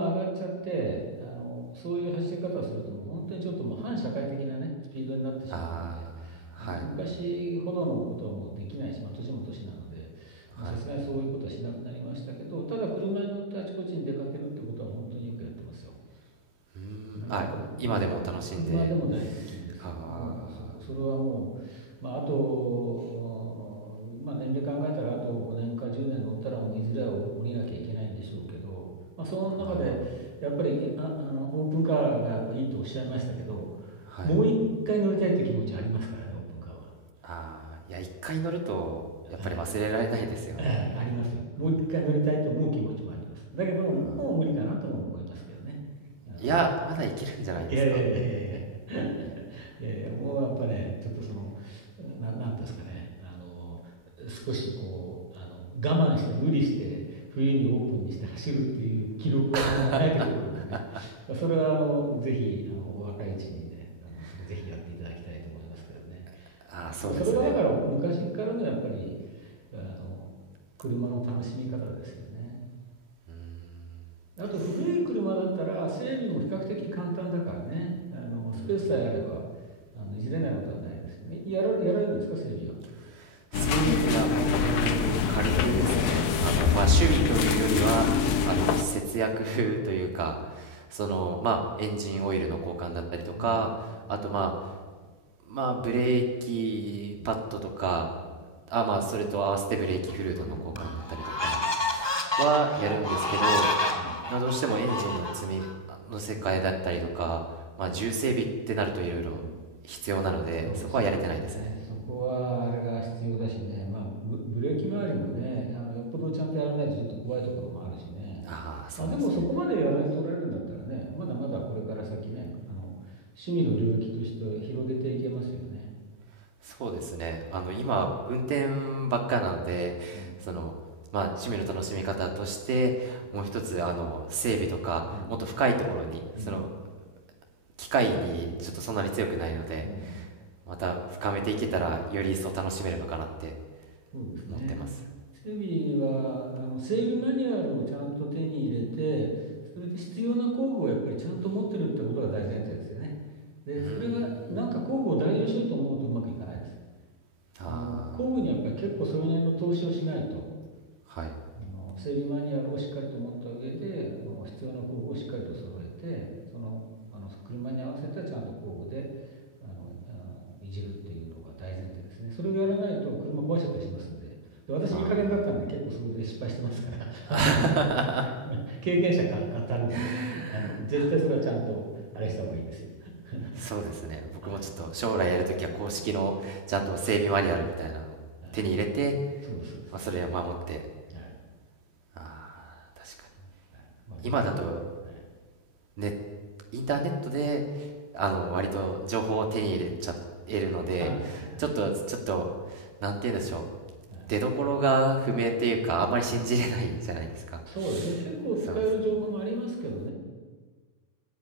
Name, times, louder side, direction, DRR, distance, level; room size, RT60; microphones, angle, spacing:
voice 1, 0.0-15.9 17.1-18.2 18.6-28.9 29.2-34.0 34.2-34.6 34.9-36.9 39.3-39.6 40.6-45.8 46.3-46.5 47.7-48.6 48.9-53.8 54.2-66.5 66.8-69.1 69.7-70.3 70.8-72.6 74.4-79.4 79.9-82.8 86.4-86.8 90.2-90.3 93.3-93.6 97.2-97.3 100.4-101.0 101.4-101.6 104.0-104.2 106.3-106.4 107.8-108.0 109.3-109.6 110.7-111.1 111.4-118.4 119.0-122.9 123.4-125.9 130.1-130.3 135.1-135.3 136.3-136.6 138.5-138.8 139.8-140.1 144.1-144.8 145.4-149.3 149.8-153.1 153.7-156.6 157.7-160.4 161.6-166.3 166.5-166.8 167.1-169.1 169.6-174.3 174.7-177.6 178.5-178.6 178.8-181.9 182.1-183.7 184.4-184.7 185.9-186.1 188.4-188.6 189.5-189.8 191.1-191.3 193.7-194.6 195.1-195.2 201.0-201.6 204.1-204.3 206.3-206.4 207.7-210.1, right 2 dB, 70° right, 2 dB, 6.5 m, -31 dB
voice 2, 5.5-6.9 10.5-10.8 16.8-17.5 17.8-18.9 19.8-20.8 29.6-30.0 34.1-34.3 37.2-39.0 39.4-40.7 46.4-48.0 59.5-60.0 60.7-61.1 64.2-64.6 66.7-67.5 73.3-73.8 78.5-78.7 83.0-94.8 95.5-98.1 98.7-103.9 104.3-109.4 109.8-111.8 118.4-119.2 126.6-130.7 131.1-136.7 137.8-140.3 140.7-143.5 144.5-144.9 153.8-154.5 157.6-158.2 161.1-161.4 174.9-175.1 177.3-178.3 179.9-180.8 183.6-188.2 188.5-189.5 189.9-190.8 192.2-193.1 194.2-194.8 196.0-196.1 196.7-200.1 200.5-203.7 204.3-208.2 208.7-208.8, right 3 dB, 90° right, 4 dB, 4.5 m, -30 dB
sound 1, 83.5-88.8, left 5 dB, 80° left, 3.1 m, -24 dB
sound 2, 100.1-100.2 100.8-105.7, left 2 dB, 10° left, 2.3 m, -29 dB
22.5 x 16.5 x 9.6 m, 1.4 s
omnidirectional pair, 4.1 m